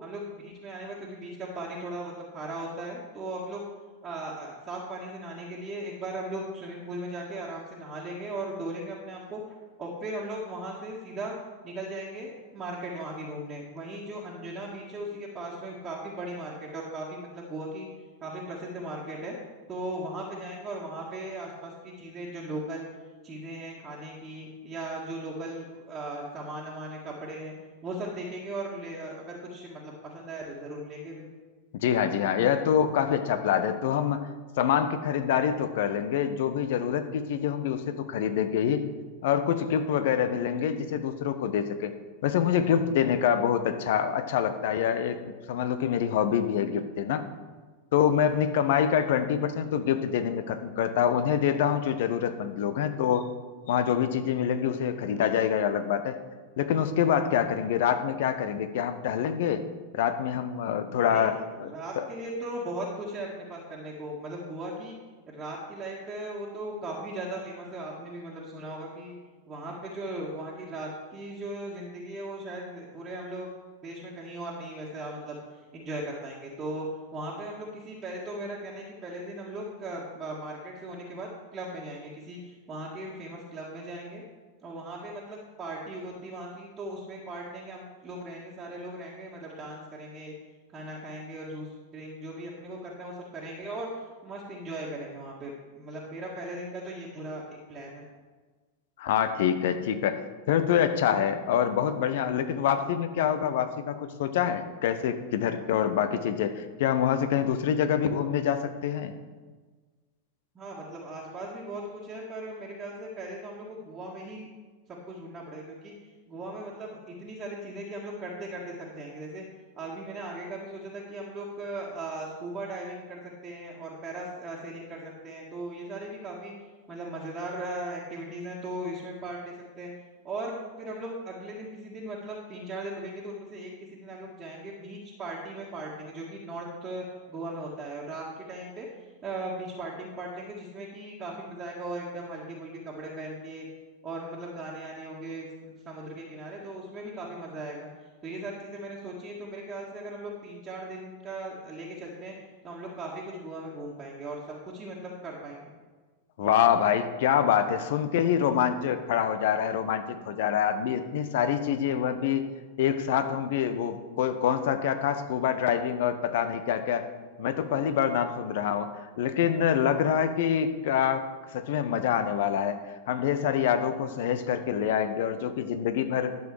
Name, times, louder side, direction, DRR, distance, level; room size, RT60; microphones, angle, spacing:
voice 1, 0.0-3.6 4.0-9.4 9.8-11.3 11.6-17.9 18.2-19.3 19.7-22.9 23.2-27.5 27.8-31.3 61.0-65.0 65.3-69.1 69.5-73.5 73.8-75.4 75.7-76.9 77.1-84.2 84.6-90.3 90.7-93.9 94.2-98.0 110.6-114.5 114.9-115.9 116.3-119.4 119.8-126.5 126.9-129.9 130.2-143.7 144.0-147.9 148.2-152.3 152.6-155.7, right 1 dB, 20° right, -5 dB, 1.8 m, -38 dB
voice 2, 31.8-34.3 34.6-38.8 39.2-41.9 42.2-45.2 45.5-47.2 47.9-53.3 53.7-56.2 56.6-59.6 59.9-61.7 62.0-62.1 99.0-100.2 100.5-109.1 156.4-162.5 162.8-167.1 167.4-171.2 171.5-172.8 173.1-176.3, left 9 dB, 55° left, 10 dB, 0.8 m, -26 dB
12.0 x 7.3 x 4.7 m, 1.4 s
figure-of-eight pair, 90°, 0 cm